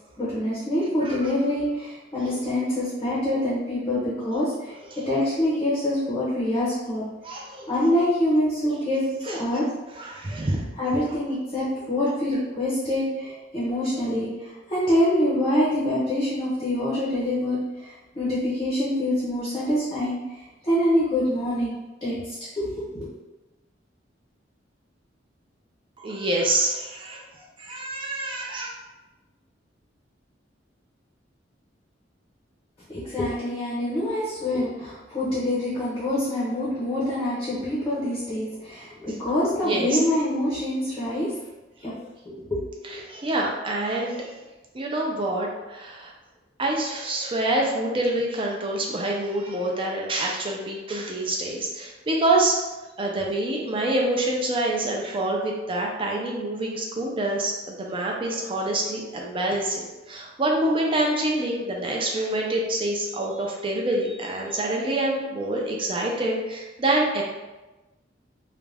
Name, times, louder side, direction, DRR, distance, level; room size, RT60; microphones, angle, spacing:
voice 1, 0.2-4.8 5.1-7.0 7.7-9.7 10.8-20.2 20.6-21.7 22.0-23.1 32.9-41.3 41.8-41.9 42.3-42.6 42.9-43.0, left 1 dB, 20° left, -8 dB, 0.6 m, -25 dB
voice 2, 7.2-7.6 9.3-9.4 10.0-10.7 26.0-27.2 27.6-28.7 39.6-39.9 42.8-44.2 44.7-46.1 46.6-52.6 53.0-67.2, right 1 dB, 30° right, -1 dB, 0.5 m, -26 dB
2.4 x 2.2 x 3.3 m, 1.1 s
head